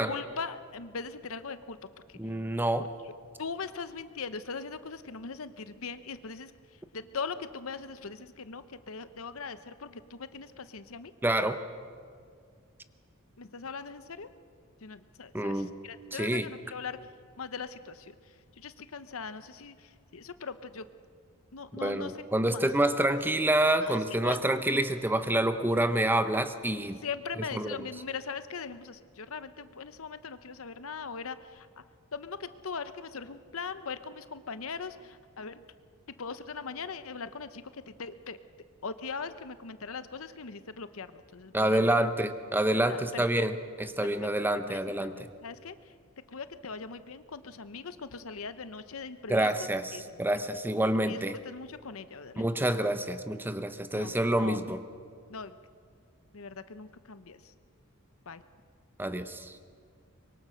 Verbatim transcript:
culpa en vez de sentir algo de culpa, porque no. Tú me estás mintiendo, estás haciendo cosas que no me hacen sentir bien y después dices, de todo lo que tú me haces, después dices que no, que te debo agradecer porque tú me tienes paciencia a mí. Claro. ¿Me estás hablando en serio? Yo no, ¿sabes? Mm, Mira, sí. Yo no quiero hablar más de la situación. Yo ya estoy cansada, no sé si, si eso, pero pues yo no, no, no Bueno, sé cuando cómo estés más. más tranquila, cuando estés más tranquila y se te baje la locura, me hablas y Siempre me dice lo mismo, resolvemos. mira, ¿sabes qué? Dejemos así. Yo realmente en este momento no quiero saber nada, o era ah, lo mismo que tú, a ver que me surge un plan, voy a ir con mis compañeros, a ver si puedo ser de la mañana y hablar con el chico que a ti te, te, te odiabas que me comentara las cosas que me hiciste bloquearlo. Entonces voy a hablar con él. Adelante, adelante, está Perfecto, bien, está bien, perfecto. adelante, Entonces, adelante. ¿sabes qué? Te cuida que te vaya muy bien con tus amigos, con tus salidas de noche de imprevistas, que, Gracias, gracias, que disfrutes igualmente. mucho con ella, ¿verdad? Muchas gracias, muchas gracias. Te No, deseo lo no, mismo. no, de verdad que nunca cambies. Bye. Adiós.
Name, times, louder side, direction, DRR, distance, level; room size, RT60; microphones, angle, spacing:
voice 1, 0.0-1.8 2.8-2.9 3.4-6.5 6.9-11.1 13.4-14.3 14.8-17.1 17.4-18.1 18.6-20.8 21.5-22.7 23.8-24.4 27.0-31.7 32.1-35.6 36.2-38.4 38.8-41.9 42.9-43.4 44.0-44.3 44.7-45.1 45.4-45.7 46.3-49.5 49.9-50.2 51.1-52.4 53.9-54.1 54.4-54.6 55.3-55.5 56.3-57.4 58.3-58.4, left 5 dB, 65° left, 12 dB, 0.8 m, -40 dB
voice 2, 2.1-2.9 11.2-11.6 15.3-15.7 16.1-16.5 21.8-27.0 27.5-27.8 41.5-45.3 49.3-51.4 52.4-54.8 59.0-59.5, right 1 dB, 10° right, 10 dB, 0.8 m, -27 dB
24.0 x 22.5 x 6.3 m, 2.1 s
head